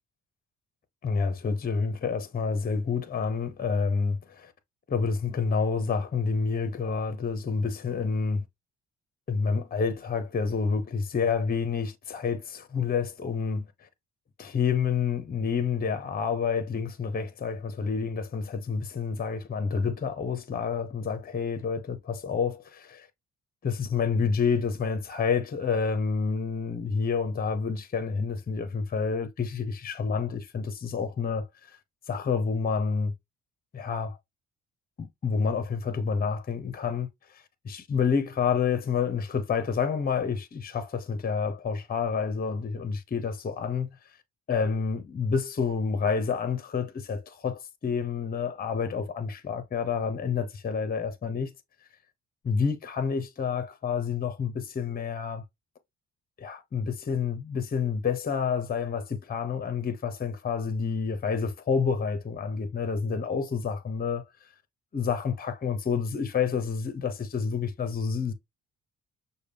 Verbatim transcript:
Ja, das hört sich auf jeden Fall erstmal sehr gut an. Ähm, ich glaube, das sind genau Sachen, die mir gerade so ein bisschen in in meinem Alltag, der so wirklich sehr wenig Zeit zulässt, um Themen neben der Arbeit links und rechts, sage ich mal, zu erledigen, dass man das halt so ein bisschen, sage ich mal, an Dritte auslagert und sagt: „Hey Leute, passt auf, das ist mein Budget, das ist meine Zeit, ähm, hier und da würde ich gerne hin.“ Das finde ich auf jeden Fall richtig, richtig charmant. Ich finde, das ist auch eine Sache, wo man ja, wo man auf jeden Fall drüber nachdenken kann. Ich überlege gerade jetzt mal einen Schritt weiter. Sagen wir mal, ich ich schaffe das mit der Pauschalreise und ich und ich gehe das so an. Ähm, bis zum Reiseantritt ist ja trotzdem 'ne Arbeit auf Anschlag. Ja, daran ändert sich ja leider erst mal nichts. Wie kann ich da quasi noch 'n bisschen mehr ja, 'n bisschen bisschen besser sein, was die Planung angeht, was dann quasi die Reisevorbereitung angeht, ne? Da sind dann auch so Sachen, ne? Sachen packen und so. Das ich weiß, dass es dass sich das wirklich nach so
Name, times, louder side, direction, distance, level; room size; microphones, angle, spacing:
voice 1, 1.0-4.5 4.9-8.4 9.3-13.9 14.4-23.1 23.6-31.8 32.1-33.1 33.7-34.2 35.0-43.9 44.5-51.5 52.4-55.4 56.4-64.5 64.9-68.3, left 5 dB, 30° left, 0.8 m, -29 dB
6.3 x 2.2 x 3.3 m
cardioid pair, 90°, 30 cm